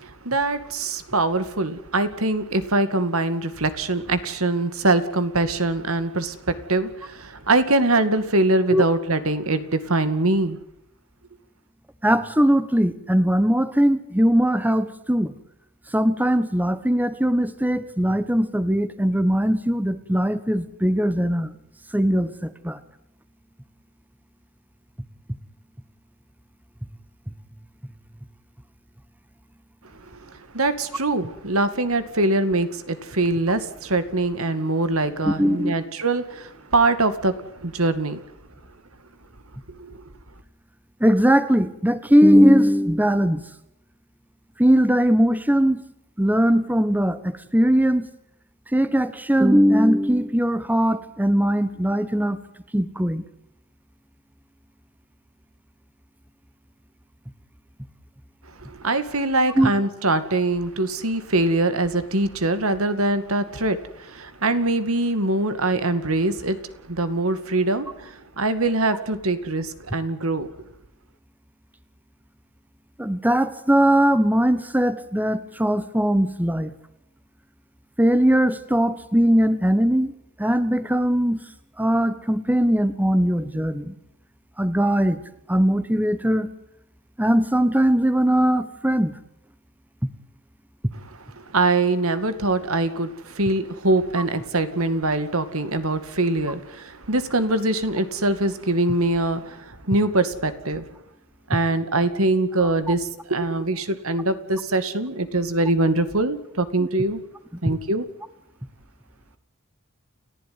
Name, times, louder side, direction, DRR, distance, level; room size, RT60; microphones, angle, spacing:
voice 1, 0.0-10.6 30.5-37.3 37.6-38.2 39.8-39.9 58.8-66.6 66.9-70.5 91.5-100.8 101.5-107.2 107.6-108.0, right 2 dB, 70° right, 11 dB, 2.3 m, -23 dB
voice 2, 12.0-15.3 15.9-21.5 21.9-22.8 35.2-35.7 41.0-43.4 44.6-45.8 46.2-48.1 48.7-52.4 52.7-53.2 59.6-59.7 73.0-76.7 78.0-80.1 80.4-81.4 81.8-83.9 84.6-85.2 85.5-86.5 87.2-89.1 94.2-94.3 106.8-106.9 107.5-107.6, equal, 10° right, 13 dB, 1.2 m, -20 dB
30.0 x 15.0 x 9.7 m, 0.80 s
head